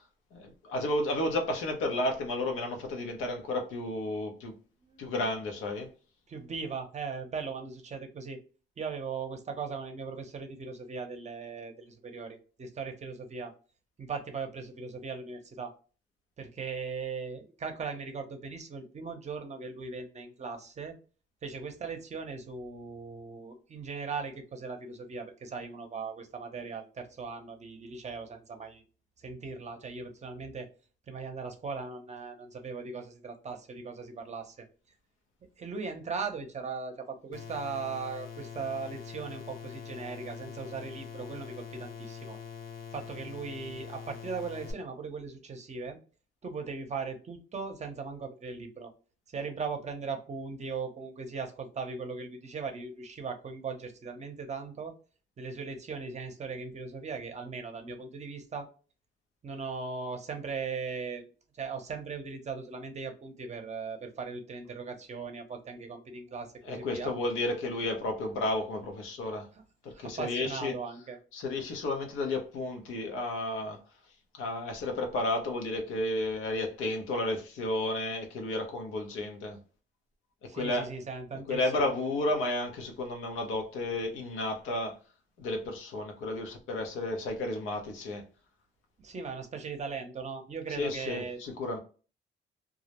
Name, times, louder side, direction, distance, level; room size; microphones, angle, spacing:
voice 1, 0.3-4.5 5.0-5.9 66.6-69.5 69.8-70.8 71.3-73.8 74.4-79.6 80.5-80.9 81.5-84.9 85.4-88.2 90.8-91.8, left 2 dB, 90° left, 0.7 m, -32 dB
voice 2, 6.3-8.4 8.8-13.5 14.0-15.7 16.4-20.9 21.4-28.8 29.2-30.7 31.1-34.7 35.6-42.4 42.9-46.0 46.4-48.9 49.3-54.9 55.4-58.7 59.4-61.2 61.5-67.1 69.9-71.2 80.5-81.9 89.0-91.4, right 5 dB, 35° right, 0.6 m, -39 dB
sound 1, 37.3-44.7, left 7 dB, 50° left, 0.7 m, -44 dB
2.3 x 2.0 x 2.8 m
cardioid pair, 90°, 20 cm